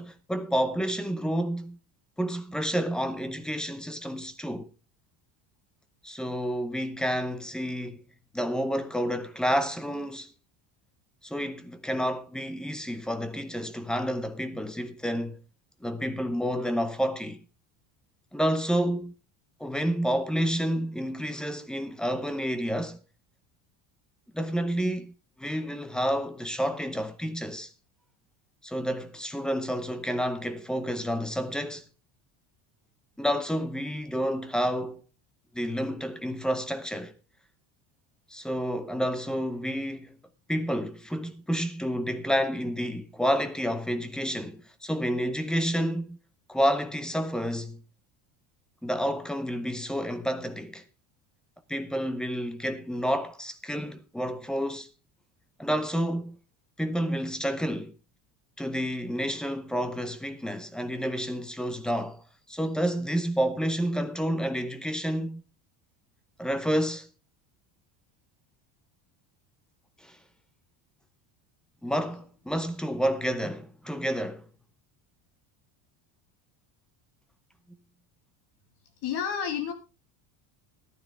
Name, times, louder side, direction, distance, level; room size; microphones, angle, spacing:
voice 1, 0.0-1.8 2.2-4.7 6.0-8.0 8.3-10.3 11.2-15.4 15.8-17.4 18.3-19.1 19.6-23.0 24.3-25.1 25.4-27.7 28.6-31.8 33.2-35.0 35.5-37.2 38.3-40.2 40.5-46.2 46.5-47.8 48.8-50.8 51.7-54.9 55.6-56.4 56.8-57.9 58.6-62.2 62.5-65.4 66.4-67.1 70.0-70.2 71.8-74.5, equal, ahead, 0.7 m, -29 dB
voice 2, 79.0-79.7, left 8 dB, 55° left, 3.3 m, -30 dB
13.5 x 12.0 x 3.5 m
cardioid pair, 175°, 50 cm